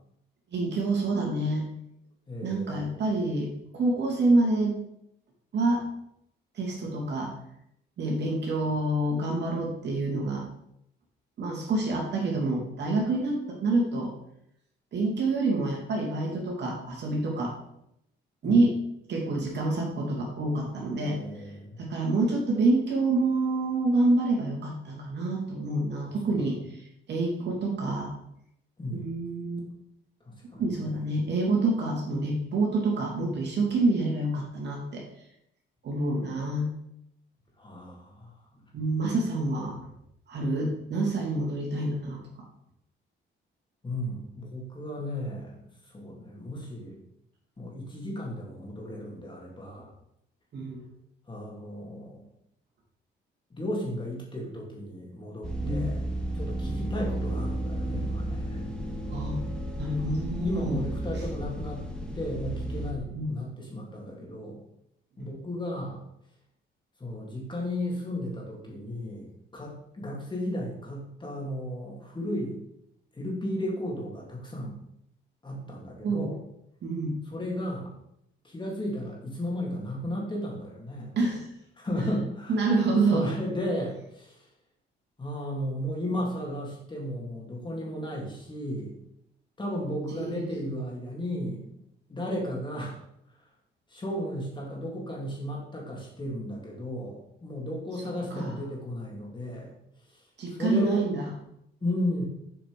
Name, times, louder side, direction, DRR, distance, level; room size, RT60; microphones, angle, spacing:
voice 1, 0.5-1.6 2.4-4.8 5.5-5.8 6.5-7.3 8.0-10.4 11.4-14.1 14.9-17.5 18.4-18.7 19.1-21.2 21.8-26.8 27.1-28.1 28.9-29.6 30.6-35.0 35.8-36.7 38.7-39.8 40.3-42.4 50.5-50.8 55.6-55.9 56.6-56.8 59.1-59.4 59.8-60.8 63.1-63.3 65.2-65.3 76.0-76.3 76.8-77.2 81.2-81.5 82.5-83.3 90.2-90.5 98.3-98.5 100.4-101.3, right 2 dB, 60° right, -2 dB, 2.8 m, -27 dB
voice 2, 2.3-3.0 18.4-18.7 21.1-21.9 26.0-26.5 28.8-29.1 30.2-31.0 37.6-38.6 43.8-47.0 47.6-49.9 51.3-52.2 53.5-56.0 56.3-58.6 60.4-61.9 62.1-64.6 65.2-66.0 67.0-72.6 73.1-74.8 75.4-76.4 77.3-77.9 78.4-81.2 81.8-82.7 83.0-84.5 85.2-89.0 89.6-91.6 92.1-93.0 93.9-99.7 100.1-101.0 101.8-102.2, equal, 25° left, -3 dB, 3.0 m, -34 dB
sound 1, 55.4-62.9, right 1 dB, 5° left, 1.8 m, -33 dB
7.6 x 5.1 x 5.1 m, 0.77 s
cardioid pair, 90°, 20 cm